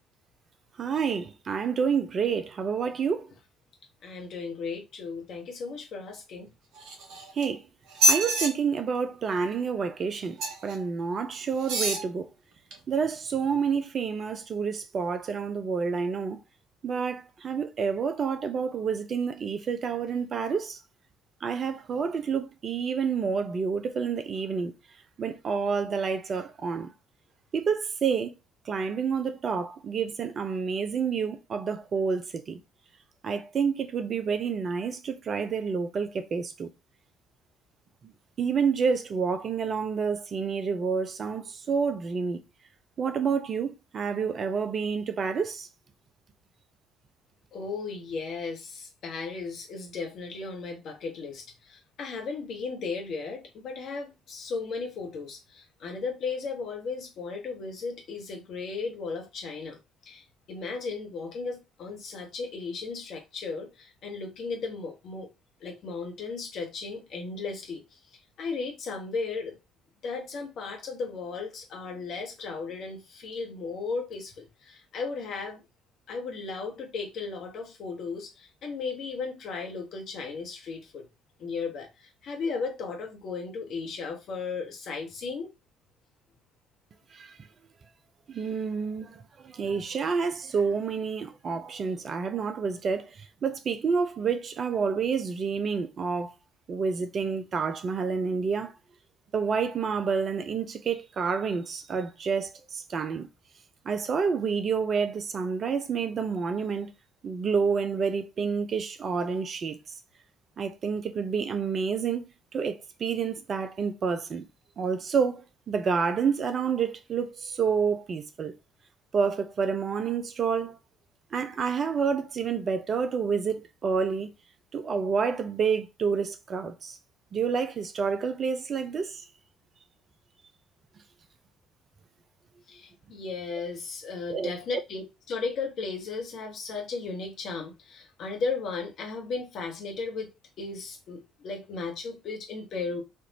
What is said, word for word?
Hi, I'm doing great. How about you? I'm doing great too. Thank you so much for asking. Hey, I was thinking about planning a vacation, but I'm not sure where to go. There are so many famous tourist spots around the world, I know, but have you ever thought about visiting the Eiffel Tower in Paris? I have heard it looked even more beautiful in the evening when all the lights are on. People say climbing on the top gives an amazing view of the whole city. I think it would be very nice to try their local cafes too. Even just walking along the Seine River sounds so dreamy. What about you? Have you ever been to Paris? Oh, yes, Paris is definitely on my bucket list. I haven't been there yet, but I have so many photos. Another place I've always wanted to visit is the Great Wall of China. Imagine walking us- on such a ancient structure and looking at the mo- mo- like mountains stretching endlessly. I read somewhere that some parts of the walls are less crowded and feel more peaceful. I would have I would love to take a lot of photos and maybe even try local Chinese street food nearby. Have you ever thought of going to Asia for sightseeing? Hmm. Asia has so many options I have not visited, but speaking of which, I've always dreaming of visiting Taj Mahal in India. The white marble and the intricate carvings are just stunning. I saw a video where the sunrise made the monument glow in very pinkish orange shades. I think it would be amazing to experience that in person. Also, the gardens around it look so peaceful, perfect for a morning stroll. And I have heard it's even better to visit early to avoid the big tourist crowds. Do you like historical places like this? Yes, uh, definitely. Historical places have such a unique charm. Another one I have been fascinated with is mm, like Machu Picchu in Peru.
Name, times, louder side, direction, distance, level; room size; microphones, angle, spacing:
voice 1, 0.8-3.3 7.3-7.6 8.1-12.3 12.9-16.4 16.8-20.8 21.4-24.7 25.2-26.9 27.5-28.4 28.7-32.6 33.2-36.7 38.4-42.4 43.0-45.7 87.1-87.4 88.3-96.3 96.7-98.7 99.3-103.3 103.8-106.9 107.2-109.8 110.6-112.3 112.5-114.5 114.8-118.5 119.1-120.8 121.3-124.3 124.7-127.0 127.3-129.2 134.3-134.8, right 6 dB, 40° right, 0.5 m, -29 dB
voice 2, 4.0-6.5 47.5-59.8 60.0-60.2 60.5-65.3 65.6-67.8 68.4-69.6 70.0-75.6 76.1-81.1 81.4-85.5 132.7-140.3 140.6-143.0, left 4 dB, 50° left, 1.1 m, -35 dB
sound 1, 6.8-7.5 7.9-8.5 10.4-10.7 11.6-12.1 12.7-12.8, equal, 60° right, 0.9 m, -25 dB
4.5 x 2.6 x 2.9 m
figure-of-eight pair, 50°, 0 cm